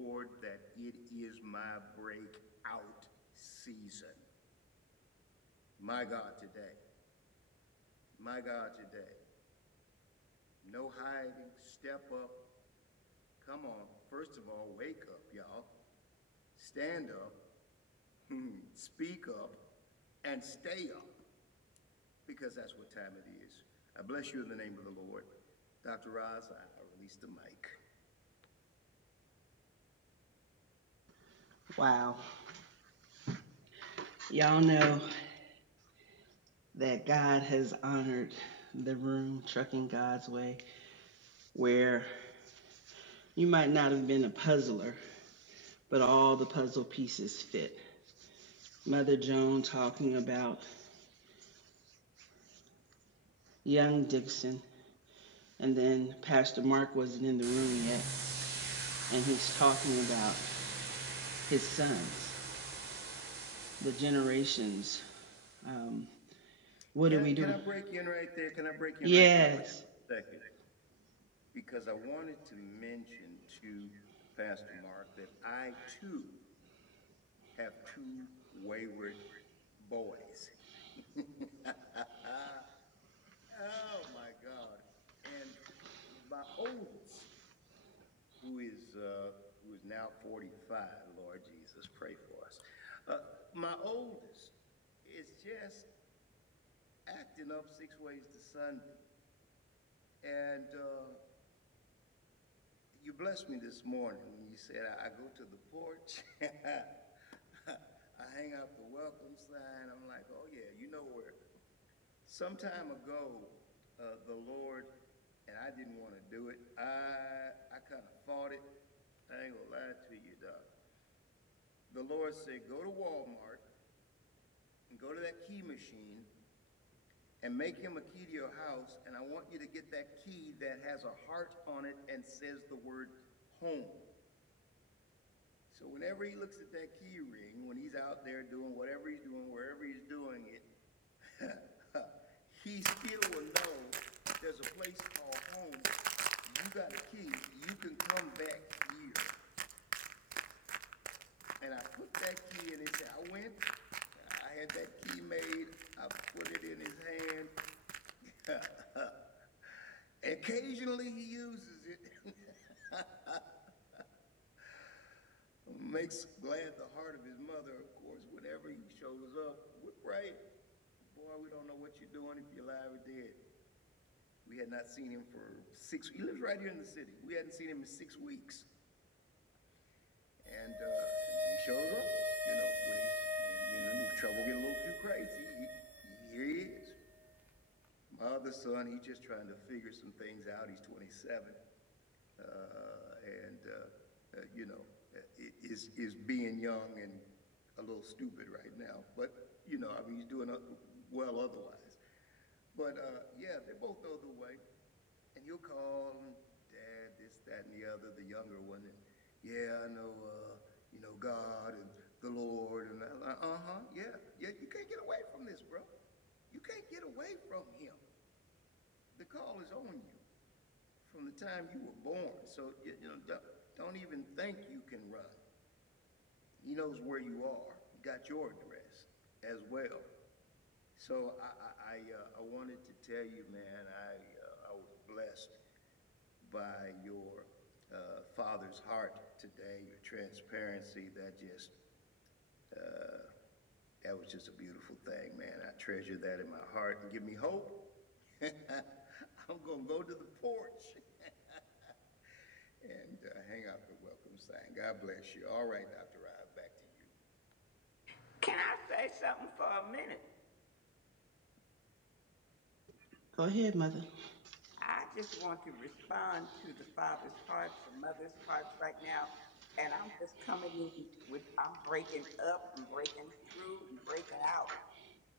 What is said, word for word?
that it is my breakout season. My God, today. My God, today. No hiding. Step up. Come on. First of all, wake up, y'all. Stand up. Speak up. And stay up. Because that's what time it is. I bless you in the name of the Lord. Doctor Roz, I, I release the mic. Wow. Y'all know that God has honored the room, Trucking God's Way, where you might not have been a puzzler, but all the puzzle pieces fit. Mother Joan talking about young Dixon, and then Pastor Mark wasn't in the room yet, and he's talking about his sons, the generations. Um, what can do we I, do? Can I break in right there? Can I break in yes. right there? Yes. Because I wanted to mention to Pastor Mark that I too have two wayward boys. Oh my God. And my oldest, who is uh, who is now forty-five, Lord Jesus, pray for us. Uh, my oldest is just acting up six ways to Sunday. And uh, you blessed me this morning when you said I, I go to the porch, I hang out the welcome sign. I'm like, oh yeah, you know where. Some time ago, uh, the Lord, and I didn't want to do it. I I kind of fought it. I ain't gonna lie to you, Doc. The Lord said, go to Walmart and go to that key machine and make him a key to your house, and I want you to get that key that has a heart on it and says the word home. So whenever he looks at that key ring, when he's out there doing whatever he's doing, wherever he's doing it, he still will know there's a place called home. You got a key, you can come back here. And I put that key in his hand. I went, I had that key made, I put it in his hand. Occasionally he uses it. Makes glad the heart of his mother, of course, whenever he shows up. We're praying. Boy, we don't know what you're doing, if you're alive or dead. We had not seen him for six, he lives right here in the city. We hadn't seen him in six weeks. And uh, he shows up, you know, when he's, you know, trouble getting a little too crazy, he, here he is. My other son, he's just trying to figure some things out. He's twenty-seven. Uh, and, uh, uh, you know, is, is being young and a little stupid right now. But, you know, I mean, he's doing well otherwise. But, uh, yeah, they both know the way. And you'll call him, Dad, this, that, and the other, the younger one. And, yeah, I know, uh, you know, God and the Lord. And uh, uh-huh, yeah, yeah, you can't get away from this, bro. You can't get away from him. The call is on you from the time you were born. So, you, you know, don't, don't even think you can run. He knows where you are. He got your address as well. So I I, I, uh, I wanted to tell you, man, I uh, I was blessed by your uh, father's heart today, your transparency. That just uh, that was just a beautiful thing, man. I treasure that in my heart and give me hope. I'm gonna go to the porch and uh, hang out the welcome sign. God bless you. All right, Doctor Roz, back to you. Can I say something for a minute? Go ahead, Mother. I just want to respond to the father's hearts, the mother's hearts right now. And I'm just coming in with, I'm breaking up and breaking through and breaking out.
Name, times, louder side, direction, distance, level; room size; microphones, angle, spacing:
voice 1, 0.0-2.3 2.6-2.9 3.4-4.2 5.8-6.7 8.2-9.1 10.6-12.3 13.4-15.6 16.6-17.3 18.2-19.5 20.2-21.1 22.3-23.6 23.9-25.2 25.8-27.8 66.7-69.6 70.1-70.4 71.5-73.9 74.3-76.3 77.5-79.2 79.8-80.5 81.1-82.6 83.5-84.8 85.2-85.5 86.1-87.3 88.4-89.3 89.6-94.5 95.0-95.8 97.1-98.9 100.2-101.2 102.9-106.9 107.2-107.8 108.1-111.3 112.3-113.5 114.0-114.9 115.5-118.6 119.3-120.6 121.9-123.6 124.9-126.2 127.4-133.1 133.5-133.9 135.7-140.6 141.2-143.9 144.4-145.8 146.4-149.3 151.6-153.5 154.2-155.7 156.0-157.5 158.2-159.1 159.6-163.4 163.9-164.0 164.6-170.4 171.1-173.3 174.5-178.6 180.5-182.1 182.5-185.7 186.0-186.9 188.1-191.6 192.4-193.9 194.3-194.9 195.1-197.2 197.8-199.3 199.6-201.9 202.7-204.6 205.4-206.4 206.7-209.0 209.4-210.6 210.9-215.9 216.5-218.0 219.1-220.1 221.1-223.4 223.7-225.3 226.6-229.0 229.4-230.0 231.0-235.5 236.4-237.4 237.9-239.1 239.4-241.7 242.7-243.3 244.0-247.6 248.4-251.9 252.2-256.9, left 3 dB, 85° left, 1.9 m, -45 dB
voice 2, 31.7-32.7 33.2-33.4 33.7-35.5 36.7-41.0 41.5-42.4 42.9-47.9 48.4-48.5 48.8-50.9 53.7-54.6 55.6-58.7 59.1-60.7 61.5-62.4 63.8-65.3 65.6-66.1 66.9-67.5 69.0-69.6 80.7-80.9 85.2-85.3 85.8-86.1 263.4-264.3 273.5-273.6 274.7-274.8, right 4 dB, 85° right, 0.8 m, -32 dB
sound 1, 57.4-65.6, right 4 dB, 65° right, 6.1 m, -41 dB
Run, 142.8-154.4 154.7-158.1 158.4-158.7, right 7 dB, 50° right, 0.8 m, -40 dB
sound 2, 180.5-186.0 186.3-186.4, left 1 dB, 10° right, 1.9 m, -38 dB
voice 3, 258.1-260.2 264.8-269.3 269.8-274.7, left 3 dB, 60° left, 1.7 m, -40 dB
26.0 x 20.0 x 8.9 m
head